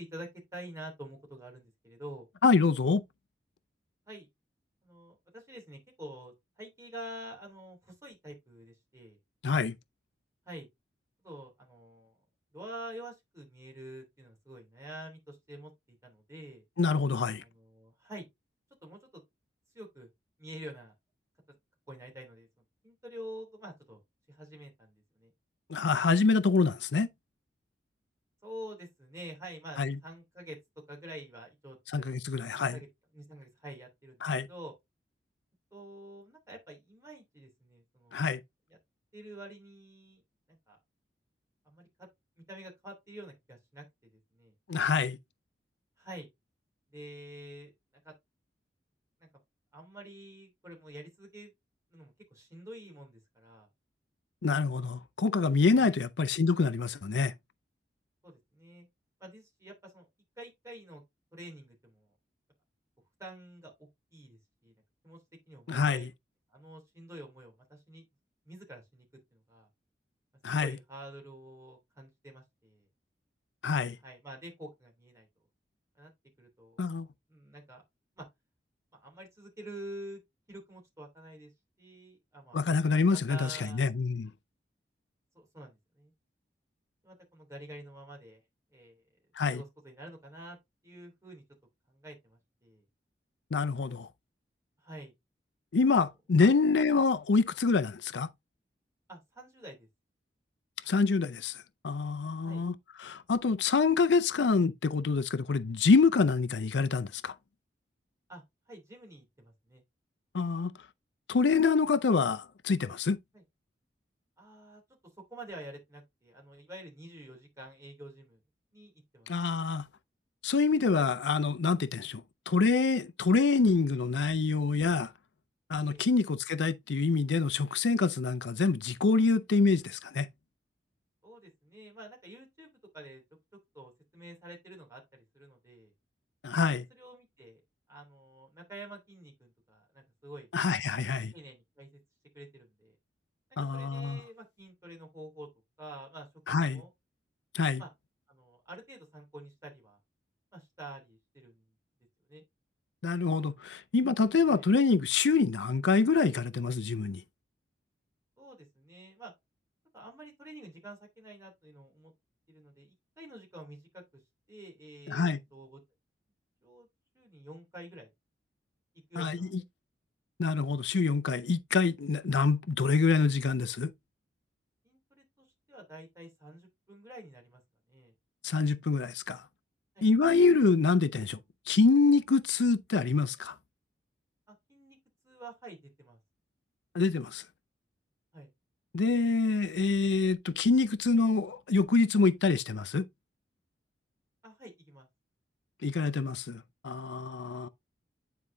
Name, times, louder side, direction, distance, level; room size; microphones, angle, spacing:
voice 1, 0.0-2.3 4.1-4.3 4.8-9.2 10.5-10.7 11.2-12.1 12.5-16.6 17.4-18.3 18.8-19.2 19.7-20.1 20.4-20.9 21.9-22.5 22.8-24.0 24.3-25.3 28.4-30.6 30.9-32.1 32.3-32.9 33.1-34.2 34.5-34.7 35.7-38.2 39.1-40.2 40.5-40.8 41.6-42.1 42.4-43.8 44.3-44.5 46.0-46.3 46.9-47.7 48.0-48.1 49.2-49.3 49.7-51.5 51.9-53.7 55.7-56.0 58.2-58.9 59.2-60.1 60.4-61.0 61.3-62.1 63.2-64.7 65.0-65.2 65.5-66.1 66.5-68.0 68.4-69.0 69.3-69.7 70.6-72.9 73.9-75.3 76.0-76.1 76.4-76.8 77.3-77.8 78.2-78.3 78.9-80.2 80.5-81.5 81.8-82.7 83.0-83.8 85.3-86.1 87.0-88.4 88.7-89.0 89.5-90.6 90.8-91.4 91.9-92.8 94.8-95.1 96.0-96.1 96.4-96.5 96.9-97.0 99.1-99.9 102.4-102.7 108.3-108.4 108.7-109.8 113.3-113.4 114.4-114.8 115.3-118.4 118.7-119.3 122.0-122.1 125.8-126.1 131.2-133.2 133.7-135.9 136.9-137.6 137.9-140.5 141.3-141.9 142.3-143.0 143.7-145.5 145.8-146.9 147.8-147.9 148.3-150.0 150.5-151.6 152.3-152.4 154.5-154.7 158.4-159.3 159.9-162.1 162.5-164.2 164.5-165.8 166.6-166.9 167.1-168.1 169.1-169.5 174.8-177.6 177.9-178.1 179.9-180.1 184.5-185.0 185.2-186.2 188.3-188.5 194.4-195.1 197.5-197.6, right 1 dB, 15° right, 2.9 m, -48 dB
voice 2, 2.4-3.0 9.4-9.7 16.8-17.4 25.7-27.1 29.8-29.9 31.9-32.8 34.2-34.5 38.1-38.4 44.7-45.2 54.4-57.3 65.7-66.1 70.4-70.7 73.6-74.0 76.8-77.1 82.5-84.3 89.4-89.6 93.5-94.1 95.7-98.3 100.9-101.5 101.8-102.7 103.0-107.3 110.3-110.7 111.3-113.2 119.3-119.9 120.4-125.1 125.7-130.3 136.4-136.8 140.5-141.3 143.6-144.2 146.5-146.8 147.5-147.8 153.0-157.2 165.1-165.4 169.2-169.6 170.4-173.9 178.4-179.4 180.0-181.4 181.7-183.5 186.9-187.4 188.9-193.0 195.8-197.7, left 4 dB, 80° left, 0.5 m, -26 dB
9.4 x 4.9 x 2.7 m
head